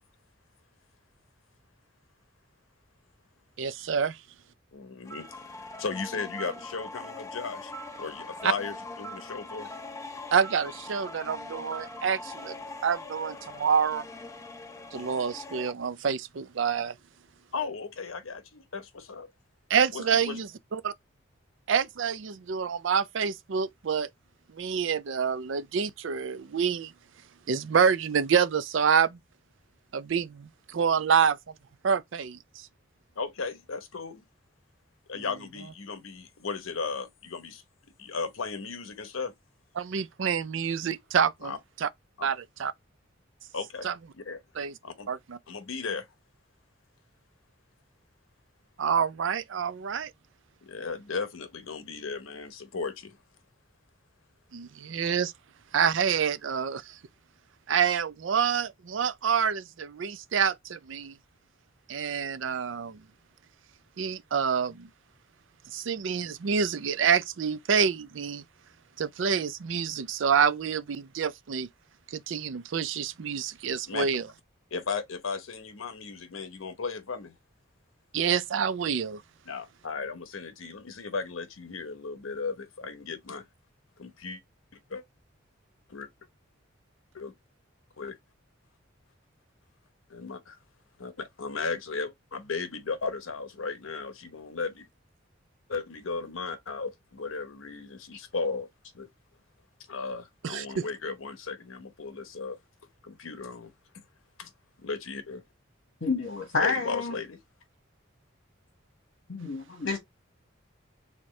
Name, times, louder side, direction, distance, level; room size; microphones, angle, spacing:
voice 1, 3.6-4.2 8.4-8.5 10.3-12.6 12.8-14.0 14.9-16.9 19.7-20.9 21.7-24.1 24.5-26.9 27.5-29.2 29.9-31.4 31.8-32.7 35.1-35.2 39.8-41.5 41.8-41.9 42.2-42.7 43.8-43.9 44.6-44.7 45.1-45.4 48.8-50.1 54.5-55.3 55.7-57.0 57.7-61.2 61.9-63.0 64.0-64.9 65.7-68.4 69.0-71.7 72.1-74.2 78.1-79.2 100.4-100.8, right 7 dB, 65° right, 0.4 m, -27 dB
voice 2, 4.7-7.7 8.0-9.7 17.5-19.3 19.9-20.4 33.2-34.2 35.1-37.6 38.0-39.3 41.4-41.6 42.2-42.3 43.5-44.4 44.8-45.1 45.5-46.1 50.6-53.2 73.9-74.1 74.7-77.3 79.5-83.4 84.0-84.4 84.9-85.0 85.9-86.1 87.1-87.3 88.0-88.2 90.1-90.6 91.0-94.9 95.7-98.7 98.9-99.1 99.9-102.6 103.0-103.7 104.4-104.5 104.8-105.4 106.5-107.4, left 4 dB, 90° left, 0.9 m, -36 dB
sound 1, 5.0-15.7, left 2 dB, 15° left, 0.5 m, -42 dB
voice 3, 106.0-107.1 109.3-110.0, left 4 dB, 60° left, 1.7 m, -29 dB
4.3 x 3.6 x 3.1 m
head